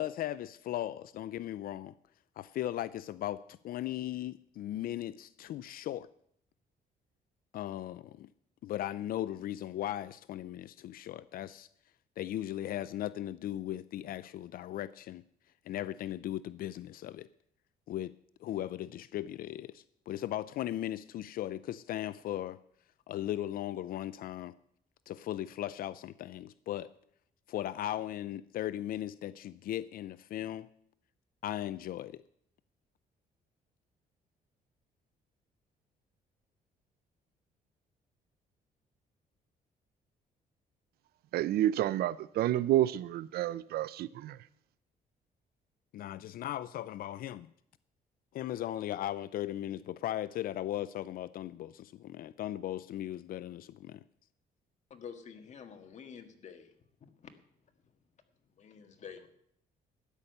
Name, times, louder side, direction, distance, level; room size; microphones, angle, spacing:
voice 1, 0.0-1.9 2.4-6.1 7.5-8.3 8.6-11.7 12.2-15.2 15.7-17.3 17.9-18.1 18.4-22.6 23.1-24.5 25.1-26.9 27.5-30.7 31.4-32.2 45.9-47.5 48.3-54.0, left 13 dB, 65° left, 0.5 m, -37 dB
voice 2, 41.3-44.4, right 13 dB, 75° right, 0.6 m, -29 dB
voice 3, 54.9-56.7 58.6-59.3, left 7 dB, 45° left, 1.7 m, -48 dB
13.0 x 9.8 x 6.7 m
cardioid pair, 125°, 16 cm